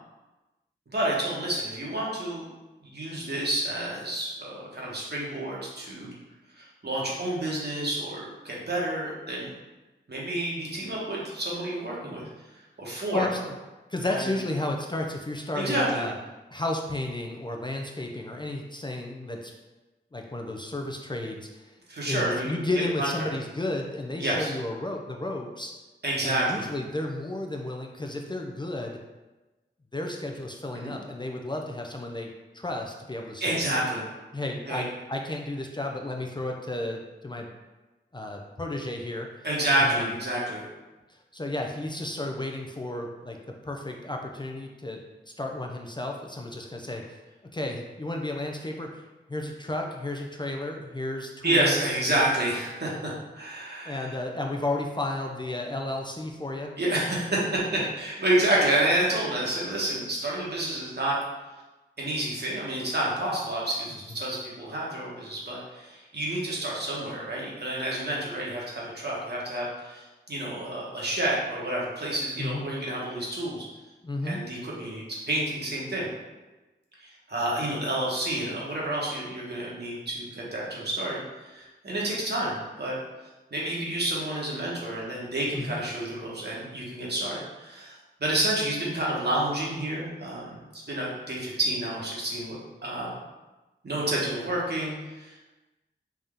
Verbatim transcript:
But I told him, listen, if you want to use this as uh, kind of a springboard to launch your own business or get better, then maybe you team up with somebody you're working with or Well, for. because that's And usually how it starts. If you're starting exactly. uh, house painting or landscaping or anything that's like one of those service trades, For you know, sure. if you You get get in a with somebody who's contractor. good and they show Yes. you a rope, the ropes, uh, Exactly. usually they're more than willing. Because if they're good, their schedule is filling Mhm. up, and they would love to have someone they trust to be able to say, Exactly. "Hey, I Right. I can't do this job, but let me throw it to to my uh, protege here." Exactly. Um, Exactly. so yeah, he's just sort of waiting for like the perfect opportunity to start one himself. That someone's just going to say, "Okay, you want to be a landscaper? Here's a truck. Here's a trailer. Here's Yes. tools, Exactly. and uh, and we've already filed the uh, L L C for you." Yeah. But exactly. And I told him, I said, listen, starting a business is not an easy thing. I mean, it's not impossible, obviously, because tons of people have their own business, but you need to start somewhere, right? And as you mentioned, right, you have to have a truck, you have to have, you know, a, a shed or whatever places, you know, hmm where you can have all these tools and hmm the equipment you need. So painting, same thing. Uh, you know, the L L C and uh, whatever else you, you're going to need to get that jump started. And it takes time, but maybe you could use someone as a mentor and then they can kind hmm of show you the ropes and you can get started. But essentially, he's been kind of lounging here. Um, it's been a day fifteen now or sixteen with uh, no intention of working.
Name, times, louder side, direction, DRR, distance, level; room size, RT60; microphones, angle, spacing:
voice 1, 0.9-2.4 2.9-6.1 6.6-9.5 10.1-12.2 12.8-13.3 14.0-14.3 15.5-16.0 21.9-22.5 23.0-23.1 24.2-24.5 26.0-26.7 30.7-31.0 33.4-34.0 34.7-34.9 39.4-40.6 51.4-54.1 56.8-61.2 62.0-73.7 74.2-76.1 77.0-83.0 83.5-87.9 88.2-92.5 92.8-93.1 93.8-95.5, right 1 dB, 55° right, -5 dB, 1.2 m, -29 dB
voice 2, 13.1-13.5 13.9-16.1 16.5-19.5 20.1-21.8 22.1-25.7 26.2-29.0 29.9-33.6 34.3-37.5 38.1-39.3 39.8-40.1 41.1-45.0 45.3-51.8 53.8-56.7 72.4-72.7 74.0-74.4 85.5-85.8, left 2 dB, 25° left, 1 dB, 0.4 m, -33 dB
3.5 x 2.7 x 3.6 m, 1.1 s
cardioid pair, 40°, 20 cm